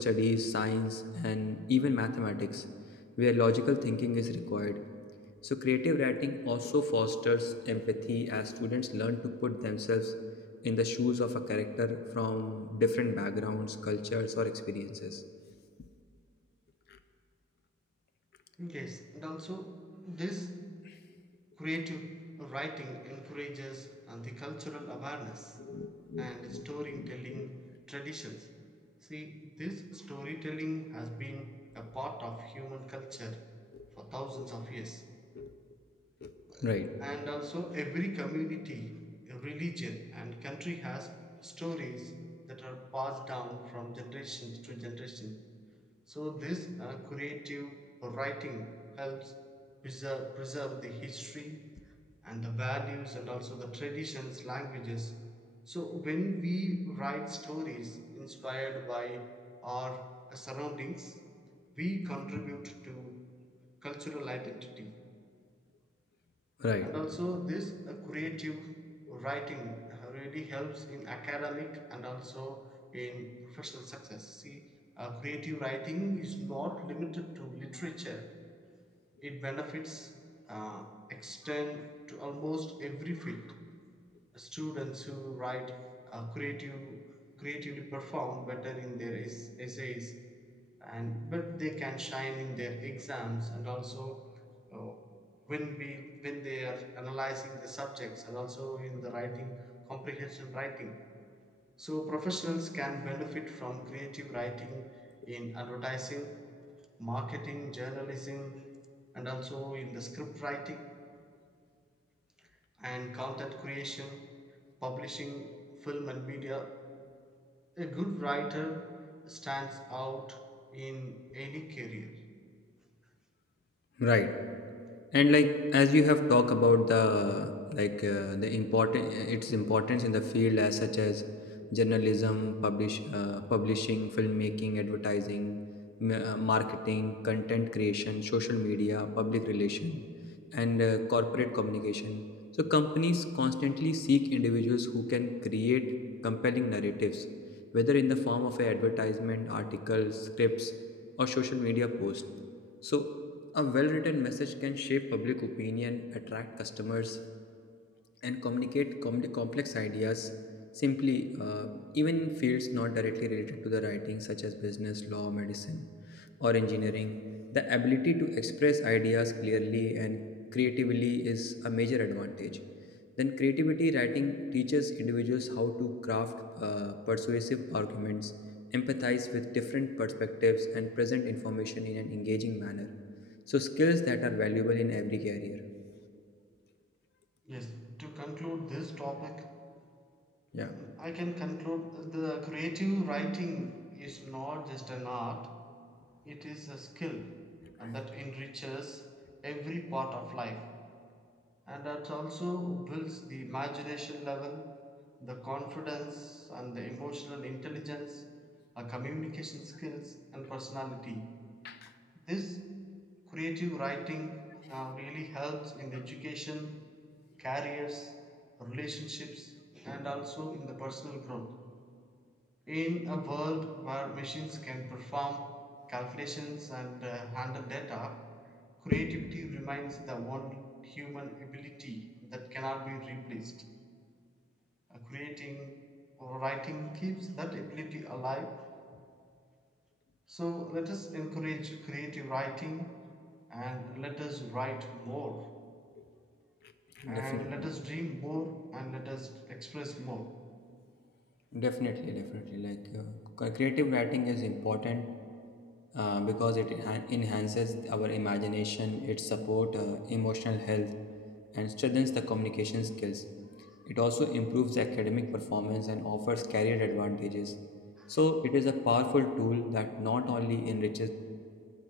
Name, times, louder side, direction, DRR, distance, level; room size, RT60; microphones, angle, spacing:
voice 1, 0.0-2.6 3.2-4.8 5.4-10.1 10.6-15.2 16.9-17.0 25.6-26.6 26.9-27.5 33.7-33.9 34.3-34.4 35.4-35.5 36.2-36.3 36.6-36.9 66.6-66.9 69.1-69.2 124.0-124.3 125.1-131.2 131.6-135.6 136.0-140.0 140.5-142.2 142.6-145.9 146.2-147.2 147.7-150.7 151.2-152.2 152.8-153.1 153.5-157.2 158.2-160.3 160.8-165.8 166.1-167.2 167.5-170.2 170.5-172.6 173.2-178.3 178.7-182.9 183.5-185.6 190.5-190.7 197.8-197.9 211.6-211.9 228.9-229.0 246.0-246.1 247.0-247.7 251.5-255.1 255.9-261.0 261.5-263.2 263.8-267.5 268.1-271.1, left 3 dB, 50° left, 11 dB, 0.4 m, -30 dB
voice 2, 18.6-20.8 21.6-25.7 26.2-28.5 29.0-33.4 33.9-35.0 36.5-36.7 37.0-45.4 46.1-49.3 49.8-51.6 52.2-55.2 55.7-59.3 59.6-61.2 61.8-63.2 63.8-65.0 66.8-74.6 75.0-78.3 79.2-80.1 80.5-83.6 84.3-85.8 86.1-87.1 87.4-90.2 90.8-94.2 94.7-95.0 95.5-101.0 101.8-104.9 105.3-106.4 107.0-108.7 109.1-110.9 112.8-114.3 114.8-116.8 117.8-120.4 120.7-122.2 187.5-189.6 190.5-195.6 196.2-197.4 197.8-199.1 199.4-200.7 201.7-204.7 205.2-208.2 208.8-211.4 212.3-212.7 213.3-216.8 217.4-218.1 218.6-221.6 222.7-225.5 225.9-228.2 228.8-233.7 234.9-235.8 236.2-238.7 240.3-243.1 243.5-245.5 247.1-250.4 268.0-268.2, equal, 5° right, 6 dB, 0.5 m, -39 dB
12.0 x 4.7 x 7.9 m, 2.3 s
head